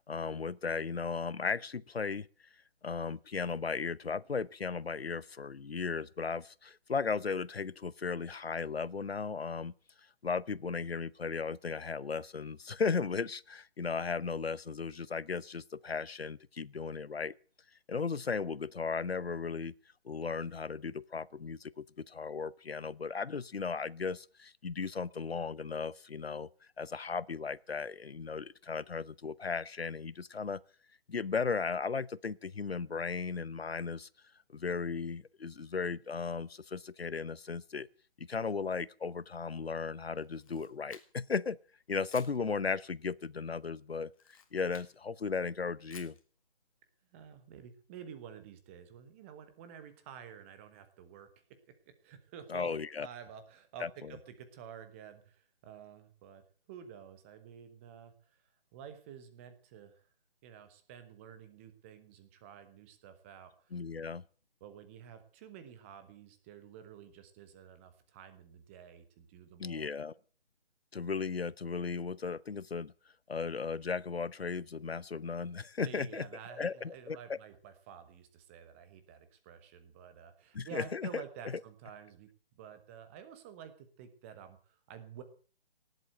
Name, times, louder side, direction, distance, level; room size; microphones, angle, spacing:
voice 1, 0.0-2.3 2.8-9.7 10.2-17.3 17.9-19.7 20.0-26.5 26.8-30.6 31.1-34.1 34.5-37.9 38.2-41.6 41.9-46.1 52.5-53.1 53.8-54.1 63.7-64.2 69.6-70.1 70.9-72.9 73.3-77.4 80.5-81.2, left 5 dB, 75° left, 0.8 m, -36 dB
Camera, 40.2-41.4 42.1-42.4 44.1-44.9 45.9-46.2, left 7 dB, 35° left, 1.9 m, -55 dB
voice 2, 47.1-51.3 52.0-52.7 53.0-56.4 56.7-58.4 58.7-60.0 60.4-63.7 64.6-69.9 75.8-82.3 82.5-85.2, right 8 dB, 15° right, 1.1 m, -50 dB
18.5 x 8.2 x 7.6 m
figure-of-eight pair, 150°, 31 cm